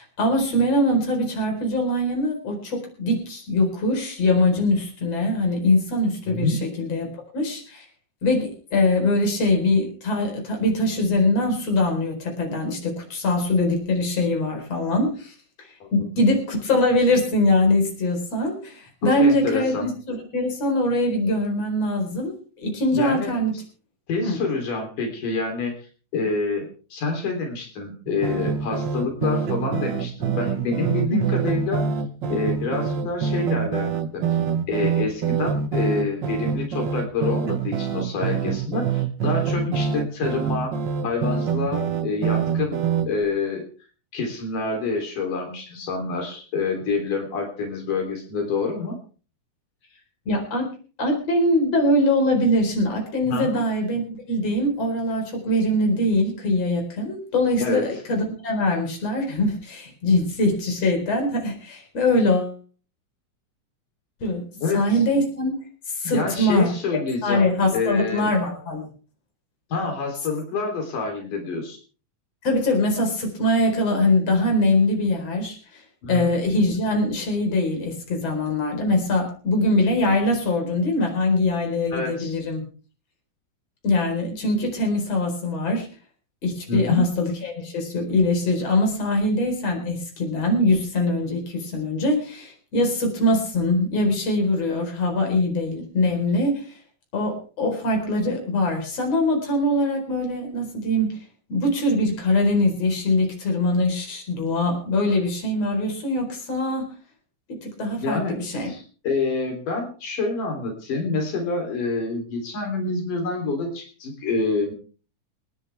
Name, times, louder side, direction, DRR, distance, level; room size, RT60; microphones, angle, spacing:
voice 1, 0.0-7.1 7.3-7.9 8.2-15.3 15.9-23.6 24.2-24.4 31.1-31.3 50.3-50.6 51.0-62.6 64.2-64.4 64.7-65.6 66.0-66.7 67.2-68.9 72.4-75.6 76.1-82.6 83.8-85.9 86.4-96.7 97.1-101.2 101.5-106.9 107.6-108.7, left 1 dB, 50° left, 2 dB, 5.5 m, -22 dB
voice 2, 19.0-19.9 22.9-23.3 24.1-25.7 26.1-31.8 32.3-34.4 34.7-40.7 41.0-43.7 44.1-49.0 53.3-53.6 57.6-57.8 64.5-64.8 66.0-68.3 69.7-71.8 76.0-76.3 81.9-82.3 86.7-87.0 108.0-108.3 108.6-114.7, left 3 dB, 85° left, 2 dB, 5.2 m, -27 dB
sound 1, 28.1-43.2, right 6 dB, 55° right, 1.3 m, -26 dB
28.5 x 10.5 x 3.5 m, 0.39 s
omnidirectional pair, 3.6 m